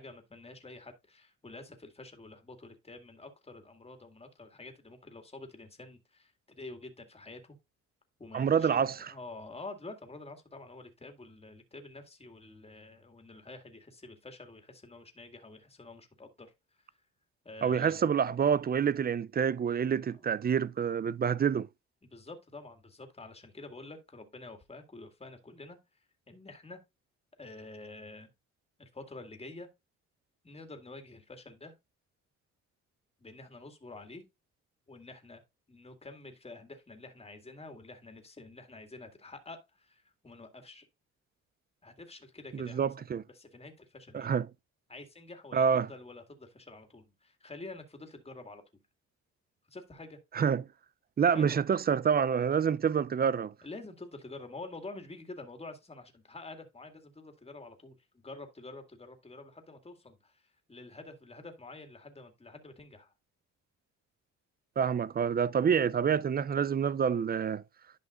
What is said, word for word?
حاجه ما اتمناهاش لاي حد. وللاسف الفشل والاحباط والاكتئاب من اكتر الامراض او من اكتر الحاجات اللي ممكن لو صابت الانسان تضايقه جدا في حياته وما امراض يقدرش. العصر. اه اه دلوقتي امراض العصر طبعا هو الاكتئاب والاكتئاب النفسي وال... وان الواحد يحس بالفشل ويحس ان هو مش ناجح او يحس ان هو مش متقدر. او يحس آه بالاحباط وقله الانتاج وقله التقدير ب- بتبهدله. بالظبط طبعا بالظبط علشان كده بقول لك ربنا يوفقك ويوفقنا كلنا ان احنا آه الفترة اللي جاية نقدر نواجه الفشل ده بان احنا نصبر عليه وان احنا نكمل في اهدافنا اللي احنا عايزينها واللي احنا نفسنا اللي احنا عايزينها تتحقق وما نوقفش. هتفشل كده كده يا بالظبط حمزة، كده. بس في نهاية الفشل ايه؟ عايز تنجح ولا اه هتفضل ولا هتفضل فاشل على طول؟ خلينا انك فضلت تجرب على طول. خسرت حاجة؟ لا مش خلاص هتخسر طبعا، لازم تفضل تجرب. لازم تفضل تجرب. ما هو الموضوع مش بيجي كده، الموضوع اساسا عشان تحقق هدف معين لازم تفضل تجرب على طول، تجرب تجرب تجرب تجرب لحد ما توصل للهدف لهدف معين لحد ما لحد ما تنجح. فاهمك. اه ده طبيعي، طبيعة ان احنا لازم نفضل آه،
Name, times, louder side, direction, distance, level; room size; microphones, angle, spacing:
voice 1, 0.0-7.6 8.2-16.5 17.4-18.1 22.0-25.8 26.3-26.8 27.4-28.3 28.8-29.7 30.4-31.7 33.2-34.3 34.9-35.4 35.7-40.9 41.8-42.9 43.3-44.3 44.9-48.6 49.7-50.2 51.3-51.6 53.6-63.1, left 2 dB, 20° left, 2.1 m, -48 dB
voice 2, 8.3-8.9 17.6-21.7 42.5-43.2 44.1-44.5 45.5-45.9 50.3-50.6 51.2-53.5 64.8-67.6, right 7 dB, 30° right, 0.5 m, -27 dB
11.0 x 5.5 x 2.5 m
cardioid pair, 90°, 30 cm